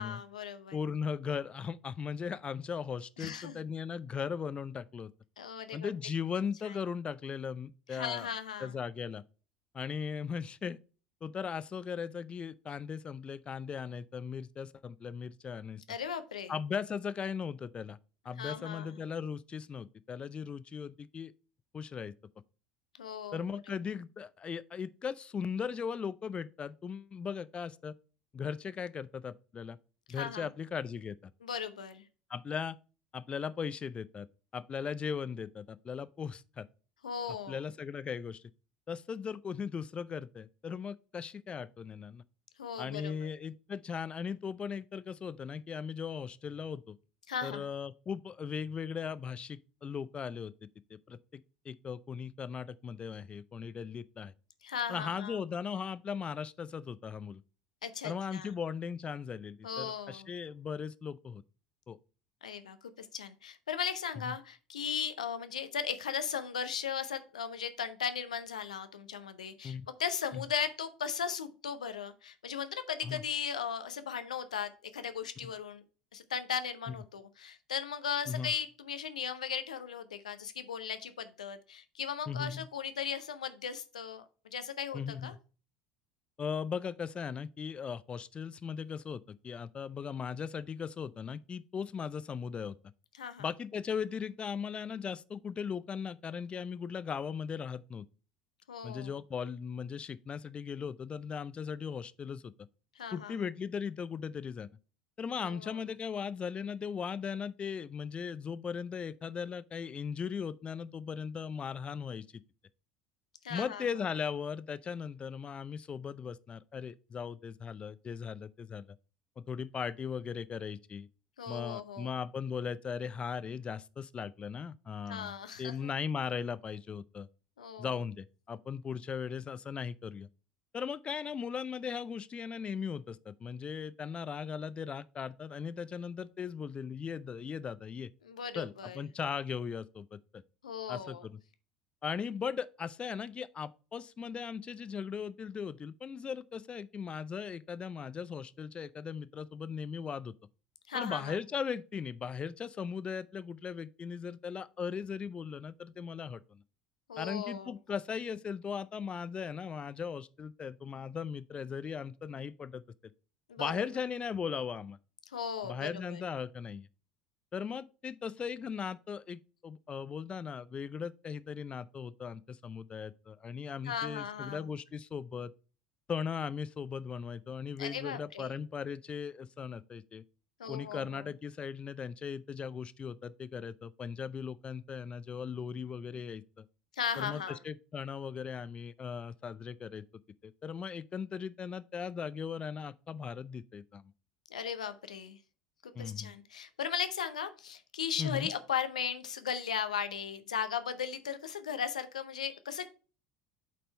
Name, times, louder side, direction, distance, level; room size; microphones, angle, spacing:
voice 1, 0.0-0.8 3.2-3.6 5.4-5.9 6.6-6.7 7.9-8.7 15.9-16.5 18.4-19.0 23.0-23.4 30.2-30.5 31.4-32.0 37.0-37.6 42.6-43.3 47.3-47.6 54.6-55.4 57.8-58.5 59.6-60.3 62.4-75.8 76.1-84.2 84.5-85.3 93.2-93.4 98.7-99.1 103.0-103.3 105.4-105.7 113.4-113.9 121.4-122.2 125.1-125.9 127.6-127.9 138.2-139.0 140.6-141.2 150.9-151.4 157.1-157.7 163.5-163.8 165.3-166.2 173.8-174.7 177.8-178.5 180.6-181.2 186.9-187.6 194.5-195.4 195.8-202.9, left 8 dB, 80° left, 0.7 m, -37 dB
voice 2, 0.7-5.1 5.7-8.3 8.6-9.2 9.7-10.8 11.2-15.8 16.5-18.0 18.2-21.3 21.7-22.1 23.3-27.9 28.3-29.8 30.1-31.3 32.3-32.8 33.1-34.3 34.5-36.7 37.5-38.4 38.9-42.2 42.8-47.0 47.4-50.5 50.9-54.3 54.9-57.4 58.0-61.4 61.9-62.0 64.2-64.3 69.6-69.9 70.3-70.4 73.0-73.2 75.4-75.5 76.9-77.0 78.3-78.5 82.3-82.7 84.9-85.4 86.4-92.8 93.4-98.1 98.8-102.5 103.1-104.7 105.2-112.3 113.5-118.9 119.4-121.1 121.5-127.3 127.8-130.3 130.7-138.1 138.6-140.4 140.9-141.4 142.0-150.3 150.9-156.6 157.2-163.1 163.6-165.0 165.6-166.9 167.5-175.5 176.1-180.2 180.7-186.6 187.2-190.0 190.4-194.1 195.9-196.3 198.2-198.5, left 6 dB, 30° left, 0.5 m, -38 dB
8.2 x 4.3 x 4.2 m
figure-of-eight pair, 70°, 4 cm